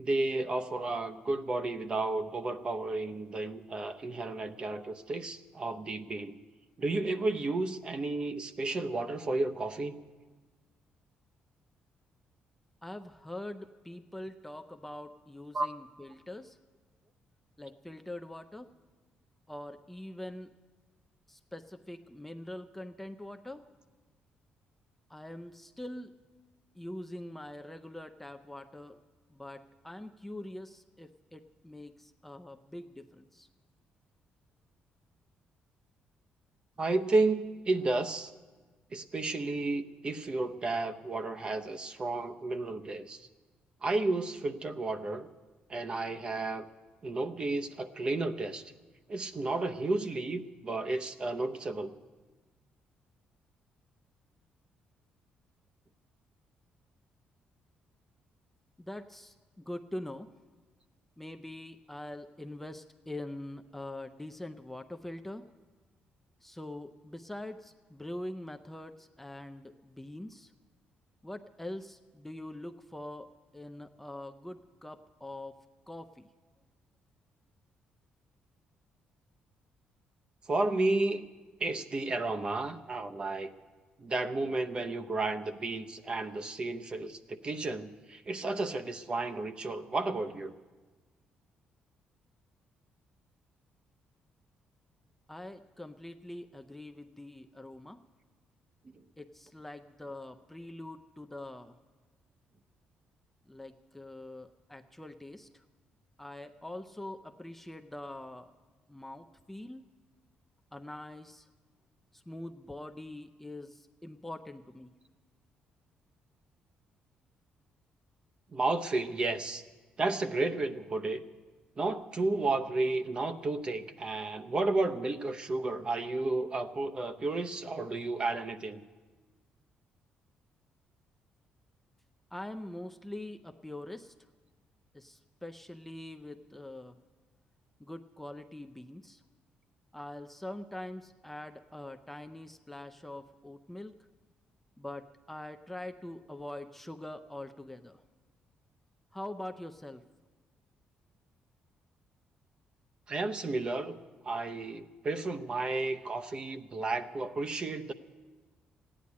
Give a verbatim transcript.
They offer a good body without overpowering the uh, inherent characteristics of the bean. Do you ever use any special water for your coffee? I've heard people talk about using filters, like filtered water, or even specific mineral content water. I am still using my regular tap water, but I'm curious if it makes a big difference. I think it does, especially if your tap water has a strong mineral taste. I use filtered water and I have noticed a cleaner taste. It's not a huge leap, but it's uh, noticeable. That's good to know. Maybe I'll invest in a decent water filter. So, besides brewing methods and beans, what else do you look for in a good cup of coffee? For me, it's the aroma. I like that moment when you grind the beans and the scene fills the kitchen. It's such a satisfying ritual. What about you? I completely agree with the aroma. It's like the prelude to the like uh, actual taste. I also appreciate the mouth feel. A nice smooth body is important to me. Mouthfeel, yes. That's a great way to put it. Not too watery, not too thick. And what about milk or sugar? Are you a, pu- a purist or do you add anything? I'm mostly a purist, especially with uh, good quality beans. I'll sometimes add a tiny splash of oat milk, but I try to avoid sugar altogether. How about yourself? I am similar. I prefer my coffee black to appreciate the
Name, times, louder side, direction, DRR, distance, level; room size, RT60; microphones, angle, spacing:
voice 1, 0.0-6.4 6.8-10.0 15.5-15.7 36.8-38.3 38.9-43.3 43.8-45.3 45.7-46.6 47.0-48.6 49.1-51.9 80.5-81.3 81.6-83.5 84.0-90.5 118.5-119.6 120.0-121.2 121.8-128.8 153.1-154.0 154.2-157.9, right 2 dB, 30° right, 8 dB, 0.7 m, -32 dB
voice 2, 12.8-16.6 17.6-18.7 19.5-20.5 21.3-23.7 25.1-26.1 26.7-29.0 29.3-33.5 58.8-60.3 61.2-65.4 66.4-70.5 71.2-75.6 75.9-76.3 95.3-98.0 99.2-101.8 103.5-105.6 106.2-108.5 108.9-109.9 110.7-111.5 112.1-114.9 132.3-134.1 134.9-137.0 137.8-139.2 139.9-143.9 144.8-148.0 149.1-150.0, left 1 dB, 5° left, 7 dB, 0.5 m, -44 dB
15.0 x 10.0 x 9.4 m, 1.3 s
cardioid pair, 130°, 3 cm